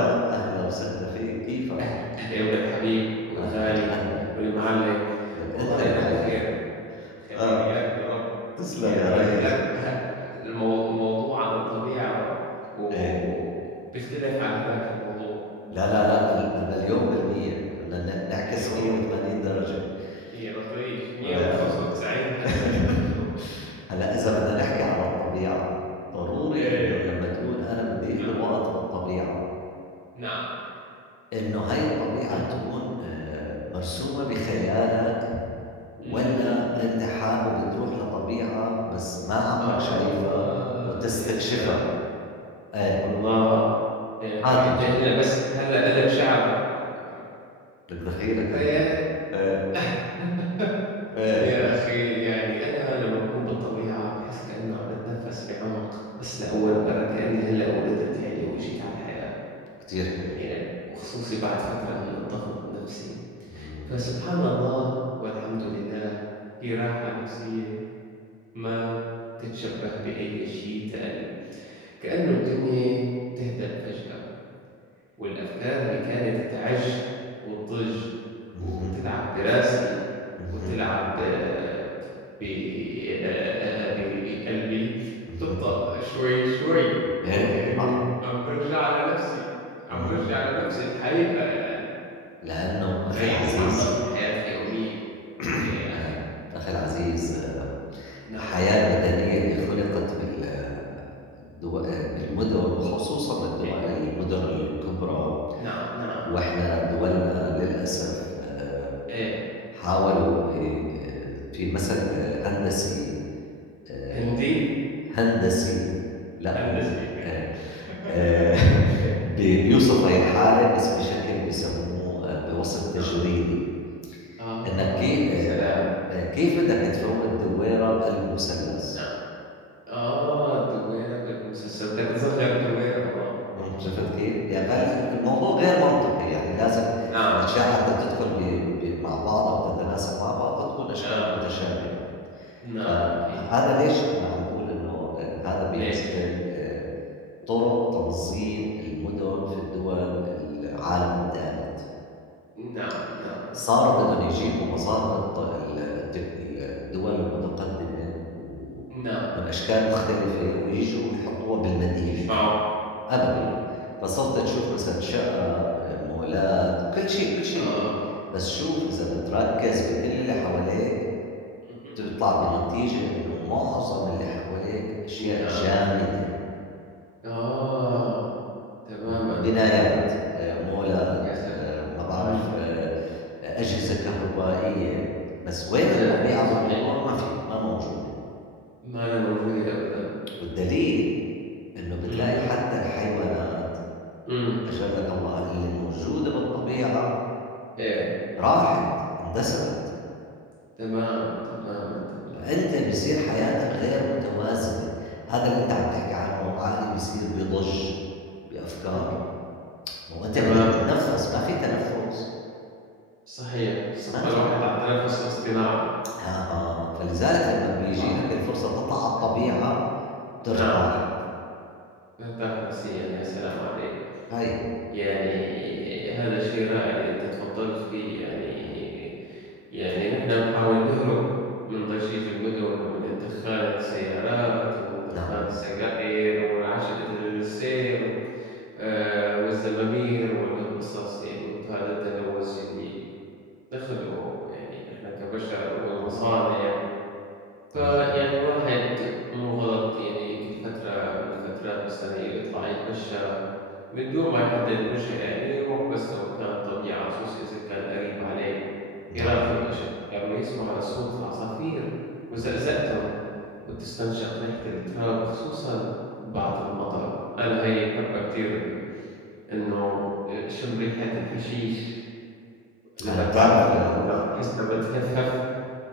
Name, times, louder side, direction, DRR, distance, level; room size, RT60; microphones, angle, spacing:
voice 1, 0.0-1.9 3.3-4.2 5.3-6.4 6.9-7.6 8.6-9.5 12.9-13.1 15.7-20.4 21.2-21.7 22.4-23.1 23.4-25.7 26.1-29.4 31.3-35.4 36.0-40.4 40.8-41.8 42.7-43.0 44.4-44.9 47.9-48.6 49.3-49.6 51.1-51.5 59.9-60.3 63.5-63.9 78.5-78.9 80.4-80.7 85.3-85.6 87.2-87.5 87.7-87.9 89.9-90.2 92.4-93.9 95.4-96.2 96.5-101.0 101.6-105.7 106.2-108.9 109.7-113.1 113.9-114.4 115.1-115.8 116.4-117.0 117.2-123.6 124.1-125.6 126.1-129.0 133.5-142.0 142.4-142.5 142.8-146.8 147.5-151.7 153.5-158.9 159.3-162.2 163.1-163.4 163.8-167.9 168.3-170.9 172.0-176.3 179.0-185.0 185.4-188.1 190.4-191.1 191.7-193.6 194.7-197.2 198.4-198.9 199.2-199.8 202.3-207.9 208.5-209.1 210.1-210.6 210.8-212.3 214.1-214.5 216.2-219.8 220.4-220.9 224.3-224.6 228.6-228.8 235.1-235.3 246.0-246.2 247.7-248.0 259.1-259.4 262.3-262.6 273.0-273.9, left 2 dB, 65° left, -2 dB, 0.5 m, -25 dB
voice 2, 1.8-3.9 4.4-6.5 7.3-8.2 8.7-12.3 12.7-13.6 13.9-15.4 18.4-18.9 20.3-23.3 26.5-27.0 28.1-28.4 30.1-30.5 32.3-32.6 34.4-34.7 36.0-36.9 39.6-41.9 43.0-43.7 44.2-46.8 47.1-47.2 48.5-49.0 49.7-49.9 50.2-50.7 51.4-55.8 56.2-59.3 60.3-63.2 63.5-66.2 66.6-67.8 68.5-69.0 69.4-71.2 71.5-73.0 73.4-74.3 75.2-77.0 77.4-78.0 78.6-80.0 80.5-81.9 82.4-85.1 85.4-87.0 87.3-89.5 89.9-91.9 92.7-92.8 93.1-95.0 95.6-96.2 98.2-98.7 103.6-103.8 105.6-106.3 109.1-109.4 112.8-112.9 114.1-114.6 116.5-116.8 117.9-119.1 122.9-123.2 124.4-125.9 128.9-129.1 129.9-133.3 133.9-134.1 134.5-134.6 137.1-137.4 141.0-141.4 142.6-143.4 145.7-146.2 152.6-153.6 158.9-159.3 162.1-162.5 163.3-163.5 167.5-168.0 171.8-171.9 175.2-175.7 177.2-178.3 178.9-179.5 179.9-180.0 181.2-181.8 182.1-182.5 185.9-186.4 186.7-186.8 188.8-190.2 192.1-192.5 194.3-194.6 196.6-196.8 197.8-198.1 200.8-202.0 202.3-202.5 203.1-203.4 208.9-209.0 210.3-210.9 213.3-215.9 218.0-218.1 219.4-219.6 220.4-220.9 222.2-223.9 224.9-231.3 231.7-243.0 243.7-246.7 247.7-253.4 253.9-258.6 259.1-261.9 262.3-263.1 263.8-265.9 266.2-267.1 267.4-268.7 269.5-272.0 273.0-275.4, equal, 30° right, -9 dB, 0.8 m, -27 dB
2.8 x 2.2 x 2.5 m, 2.4 s
cardioid pair, 140°, 29 cm